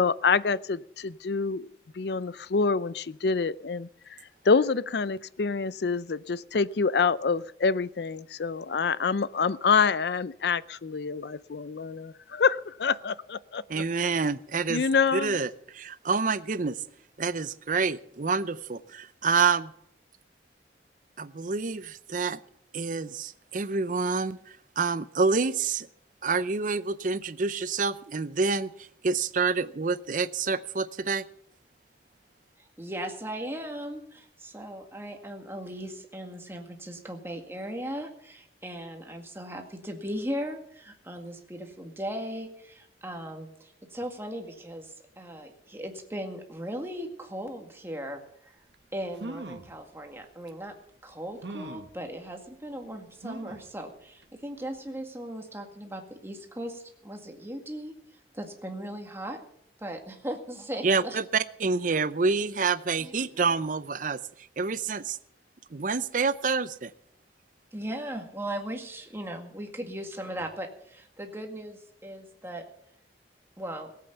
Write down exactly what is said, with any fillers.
So I got to, to do, be on the floor when she did it. And those are the kind of experiences that just take you out of everything. So I, I'm, I'm, I am actually a lifelong learner. Amen. That is you know? good. Oh my goodness. That is great. Wonderful. Um, I believe that is everyone. Um, Elise, are you able to introduce yourself and then get started with the excerpt for today? Yes, I am. So I am Elise in the San Francisco Bay Area, and I'm so happy to be here on this beautiful day. Um, it's so funny because uh, it's been really cold here in hmm. Northern California. I mean, not cold, cold, hmm. but it hasn't been a warm summer. Hmm. So I think yesterday someone was talking about the East Coast. Was it U D? That's been really hot. But yeah, we're baking here. We have a heat dome over us ever since Wednesday or Thursday. Yeah, well, I wish, you know, we could use some of that. But the good news is that, well,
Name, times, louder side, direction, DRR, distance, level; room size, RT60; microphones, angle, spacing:
voice 1, 0.0-1.7 2.0-4.2 4.4-13.6 14.7-15.4, left 5 dB, 65° left, 17 dB, 0.5 m, -26 dB
voice 2, 13.7-14.8 15.1-16.8 17.2-19.7 21.2-22.4 22.7-25.9 26.2-31.2 60.8-64.2 64.6-65.2 65.7-66.9, right 4 dB, 45° right, 15 dB, 0.6 m, -27 dB
voice 3, 32.8-48.2 48.9-50.7 51.0-57.9 58.3-59.4 59.8-61.2 63.0-63.4 67.7-72.6 73.6-73.9, equal, 15° right, 3 dB, 1.9 m, -38 dB
sound 1, 48.7-48.8 49.1-49.7 50.5-50.6 51.4-51.9 53.2-53.7 54.2-54.3 54.6-54.7, right 2 dB, 70° right, 1.2 m, -40 dB
18.5 x 8.5 x 7.0 m, 0.71 s
head